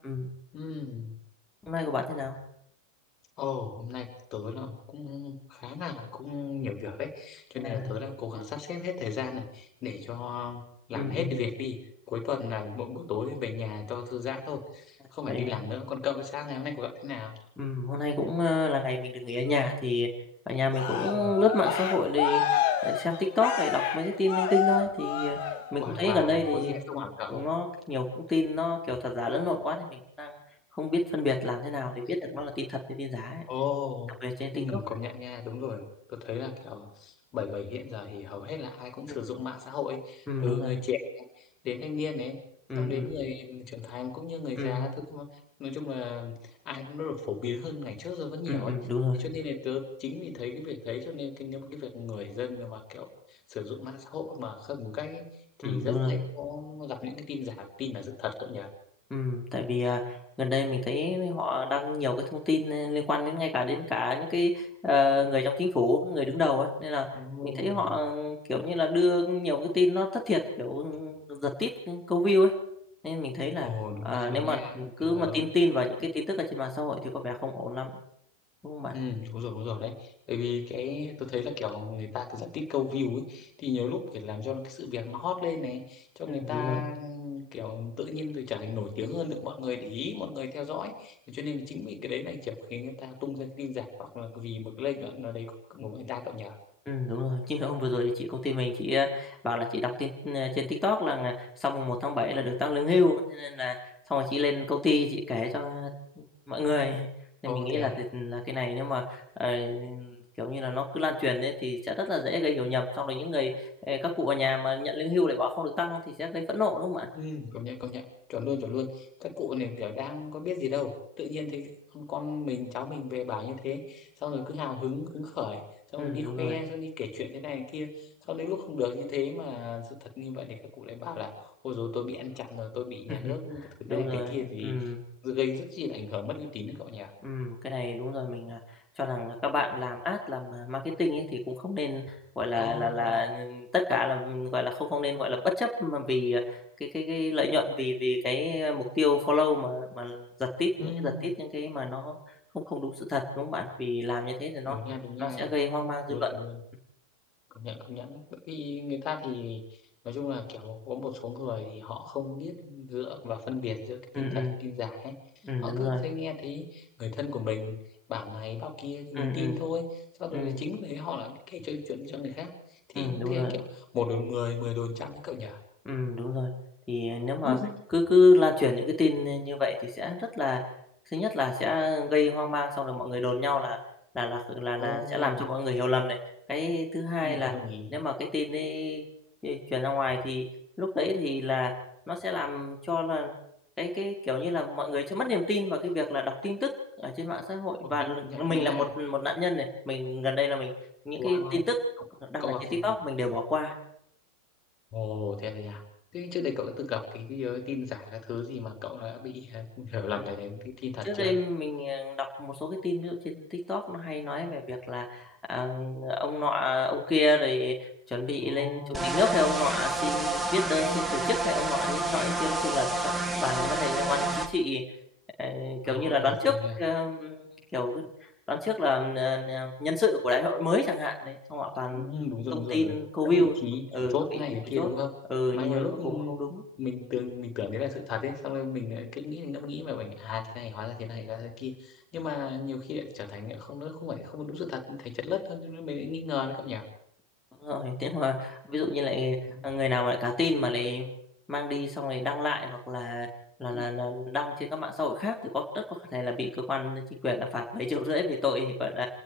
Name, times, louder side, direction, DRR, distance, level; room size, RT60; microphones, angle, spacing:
voice 1, 0.5-1.2 3.4-10.6 10.9-11.8 12.1-17.3 20.8-21.3 25.8-27.4 32.3-32.4 33.5-34.1 34.5-42.4 42.8-45.3 45.6-46.4 46.6-48.7 49.1-55.2 55.6-58.7 67.1-67.8 73.6-75.4 76.0-76.1 78.9-96.5 107.4-108.0 117.1-125.6 125.9-134.7 135.2-137.1 142.5-143.2 150.8-151.3 154.7-155.5 156.1-156.6 157.5-159.6 160.0-165.2 165.6-167.8 168.1-173.6 173.9-175.6 177.4-177.7 184.8-185.5 187.2-188.0 195.2-195.3 197.8-198.9 201.2-201.6 202.4-202.9 204.9-205.8 206.1-211.4 218.4-219.2 225.8-226.7 231.9-232.9 233.2-235.1 235.5-236.4 236.8-246.8 249.5-249.6 253.7-253.9, left 7 dB, 30° left, 3 dB, 4.9 m, -35 dB
voice 2, 1.6-2.4 7.6-7.8 10.9-11.3 15.3-15.6 17.6-20.1 20.5-26.7 27.3-30.4 30.7-33.4 34.2-34.8 39.1-39.2 40.3-40.8 42.7-43.1 44.6-44.8 48.5-49.2 55.6-56.2 59.1-67.1 67.4-72.5 73.0-73.7 74.0-77.9 78.6-78.9 86.2-86.8 96.9-103.8 104.1-105.9 106.2-107.1 107.4-117.1 126.0-126.6 133.1-133.4 133.9-135.0 137.2-138.6 139.0-151.1 151.4-154.8 155.2-156.3 164.1-164.5 165.4-166.0 169.1-169.6 170.3-170.6 172.9-173.6 175.8-176.5 176.9-177.6 177.9-180.6 181.1-183.8 184.1-186.2 186.5-187.5 187.9-189.0 189.4-190.4 190.8-191.7 192.1-193.3 193.8-196.7 197.0-200.7 201.0-201.8 202.2-202.5 202.8-203.8 210.2-210.3 211.0-224.8 225.4-227.5 227.7-232.1 232.5-233.5 233.9-234.1 234.8-234.9 235.3-236.6 247.6-249.4 249.6-251.1 251.5-253.3 253.6-259.1, left 3 dB, 10° left, -1 dB, 4.4 m, -29 dB
Cheering, 20.7-26.0 26.4-26.8, left 11 dB, 50° left, 2.6 m, -29 dB
sound 1, 218.9-224.5, right 2 dB, 10° right, 2.8 m, -29 dB
29.0 x 19.5 x 4.8 m, 0.69 s
figure-of-eight pair, 90°, 0 cm